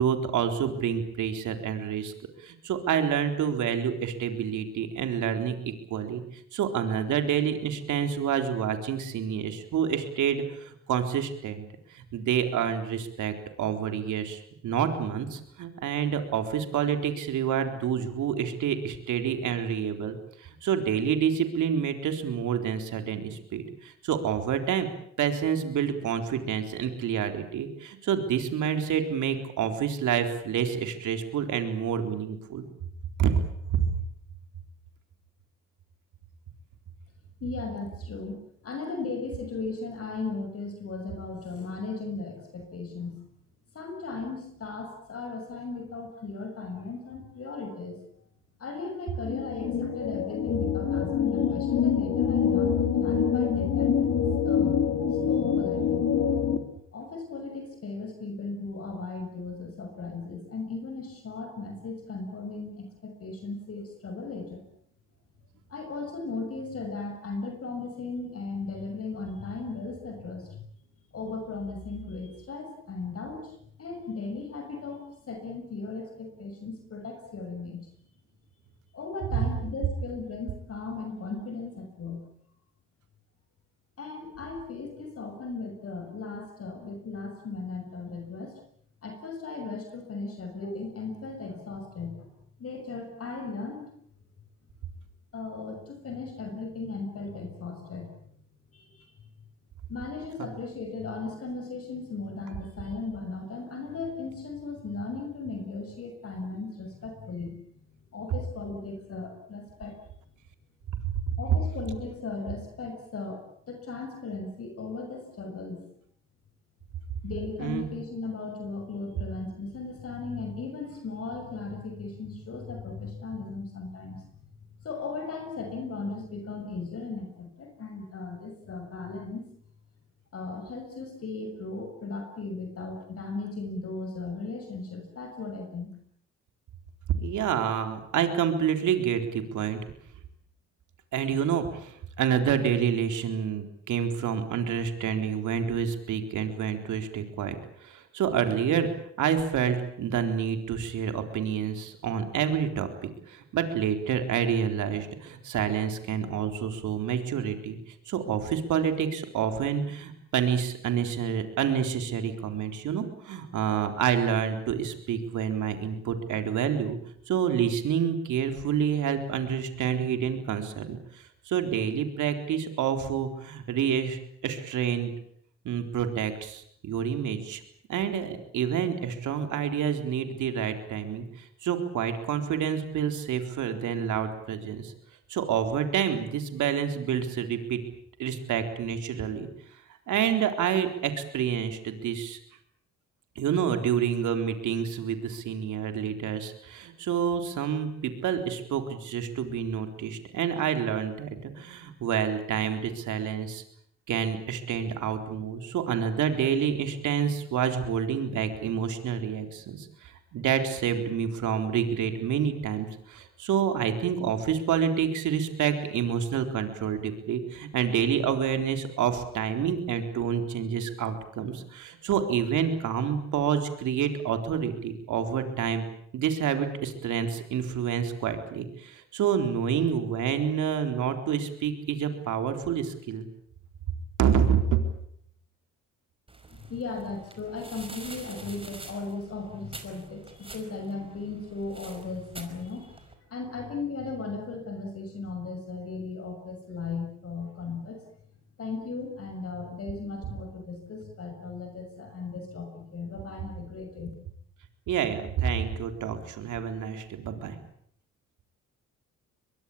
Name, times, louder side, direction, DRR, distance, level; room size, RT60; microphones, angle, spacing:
voice 1, 0.0-2.1 2.4-6.2 6.5-11.6 11.9-24.9 25.2-32.6 33.2-33.4 33.7-33.9 79.3-79.4 117.6-117.9 137.2-139.8 141.1-148.9 149.2-157.8 158.1-167.0 167.3-175.1 175.6-177.6 177.9-181.2 181.6-184.9 185.3-187.8 188.2-189.5 190.1-192.4 193.4-203.6 204.1-225.8 226.1-233.3 234.2-234.8 254.9-257.6, right 8 dB, 75° right, 7 dB, 4.1 m, -28 dB
voice 2, 37.4-43.2 43.7-48.0 48.6-54.8 55.3-56.0 56.9-64.6 65.7-70.6 71.1-77.9 78.9-82.3 84.0-88.6 89.0-92.3 92.6-93.9 95.3-98.1 98.7-99.1 99.9-107.5 108.1-110.0 111.4-115.8 117.2-124.2 124.8-129.5 130.3-135.9 236.5-243.0 243.3-248.0 248.6-254.1, left 4 dB, 50° left, 4 dB, 6.3 m, -37 dB
sound 1, 49.3-56.6, left 8 dB, 70° left, 3.7 m, -25 dB
sound 2, 236.3-243.1, right 2 dB, 20° right, 5.2 m, -47 dB
23.5 x 22.5 x 8.6 m, 0.67 s
cardioid pair, 90°, 30 cm